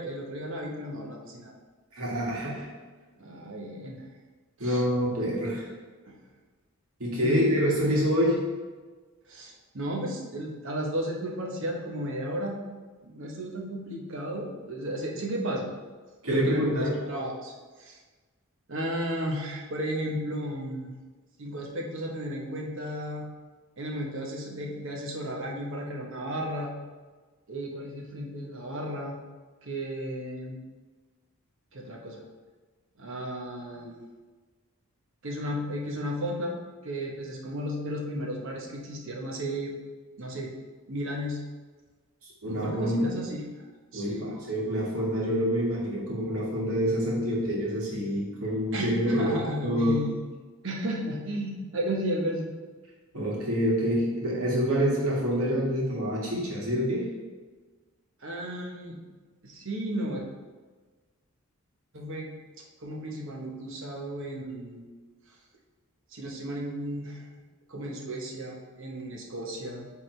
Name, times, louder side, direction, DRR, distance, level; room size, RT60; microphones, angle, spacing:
voice 1, 0.0-1.5 3.2-4.0 4.6-4.8 7.2-7.4 9.3-12.6 13.0-15.7 16.3-17.5 17.8-18.0 18.7-21.0 21.4-23.3 23.8-26.7 27.5-29.2 29.6-30.6 31.7-32.2 33.0-34.0 35.2-36.6 36.8-39.7 40.2-40.5 40.9-41.4 42.5-43.4 43.9-44.3 48.7-50.2 50.6-52.5 58.2-59.0 59.4-60.2 61.9-62.3 62.8-64.8 66.1-67.2 67.7-69.9, equal, 55° right, -1 dB, 1.0 m, -34 dB
voice 2, 1.9-2.7 4.6-5.6 7.0-8.4 16.2-17.0 42.4-43.1 43.9-50.0 53.1-57.1, equal, 75° right, -5 dB, 1.9 m, -27 dB
9.0 x 3.6 x 3.2 m, 1.4 s
head